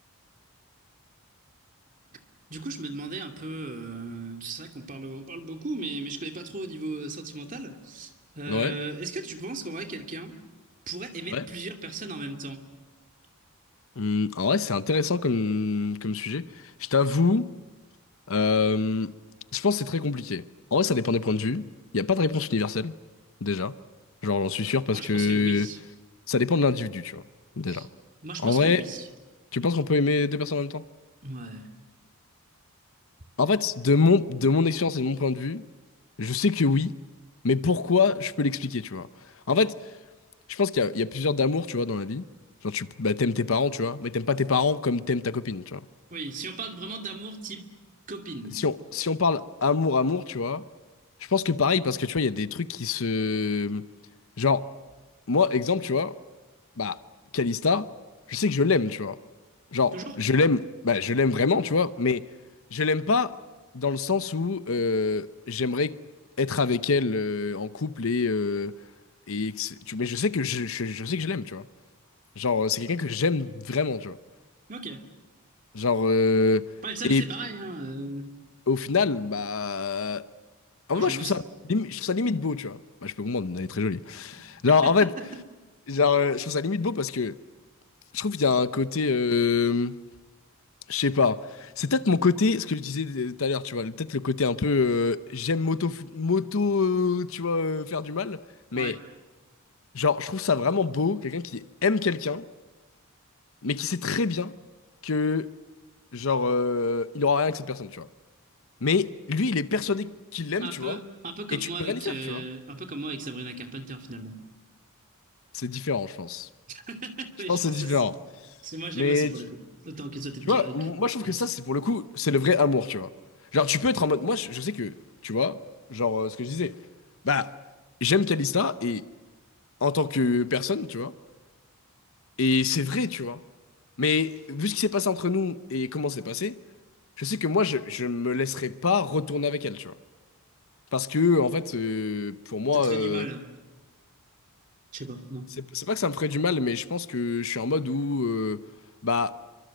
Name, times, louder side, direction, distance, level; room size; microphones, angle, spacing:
voice 1, 2.5-10.4 10.9-12.6 24.9-25.8 27.7-27.9 28.2-29.1 31.2-31.7 46.1-47.7 48.1-48.6 59.9-60.1 74.7-75.1 76.8-78.3 80.9-81.4 84.7-85.3 98.7-99.0 110.6-114.4 116.7-118.1 118.6-120.9 121.2-121.4 142.7-143.5 144.9-145.5, right 2 dB, 35° right, 2.6 m, -37 dB
voice 2, 8.5-8.8 11.3-11.5 14.0-16.5 16.8-17.5 18.3-19.1 19.5-21.7 21.9-22.9 23.4-23.7 24.2-25.7 26.3-27.2 27.6-27.9 28.4-28.8 29.5-30.8 33.4-35.6 36.2-36.9 37.4-39.1 39.5-39.8 40.5-42.2 42.6-45.8 48.5-50.6 51.2-53.9 54.4-54.7 55.3-56.2 56.8-57.0 57.3-57.9 58.3-59.2 59.7-62.3 62.7-63.4 63.7-65.9 66.4-68.7 69.3-71.6 72.4-74.2 75.7-76.7 77.0-77.3 78.7-80.3 80.9-81.4 81.7-85.1 85.9-87.4 88.1-89.9 90.9-98.4 98.7-99.0 99.9-102.4 103.6-104.5 105.0-105.5 106.1-108.1 108.8-111.0 111.5-112.4 115.5-116.5 117.5-118.1 118.9-119.3 120.5-123.1 123.5-125.0 125.2-125.6 125.9-126.8 127.2-127.5 128.0-129.1 129.8-131.1 132.4-133.4 134.0-136.6 137.2-139.9 140.9-143.3 145.7-148.6 149.0-149.4, left 4 dB, 65° left, 0.8 m, -25 dB
28.5 x 24.5 x 7.8 m
head